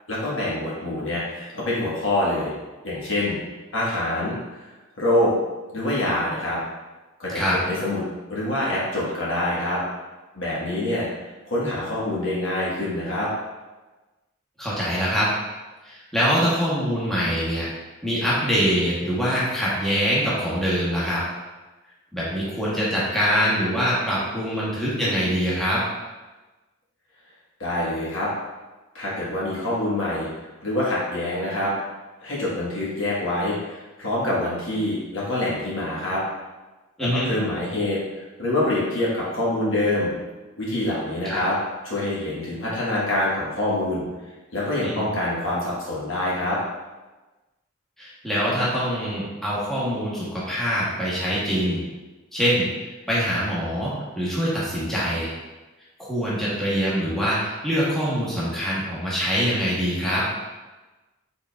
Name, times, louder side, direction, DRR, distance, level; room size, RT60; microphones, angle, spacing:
voice 1, 0.1-2.5 2.8-3.4 3.7-4.3 5.0-5.3 5.7-6.6 7.2-7.4 7.7-8.0 8.3-9.8 10.3-11.1 11.5-13.3 27.6-28.3 28.9-30.3 30.6-31.7 32.2-36.2 37.0-40.1 40.6-41.5 41.8-44.0 44.5-46.6, left 1 dB, 70° left, -7 dB, 1.3 m, -25 dB
voice 2, 14.6-15.3 15.8-17.7 18.0-21.2 22.1-25.9 37.0-37.3 41.2-41.4 44.8-45.0 48.0-51.8 52.3-52.7 53.1-55.3 56.0-60.3, equal, ahead, -9 dB, 0.9 m, -24 dB
4.4 x 3.7 x 2.3 m, 1.2 s
head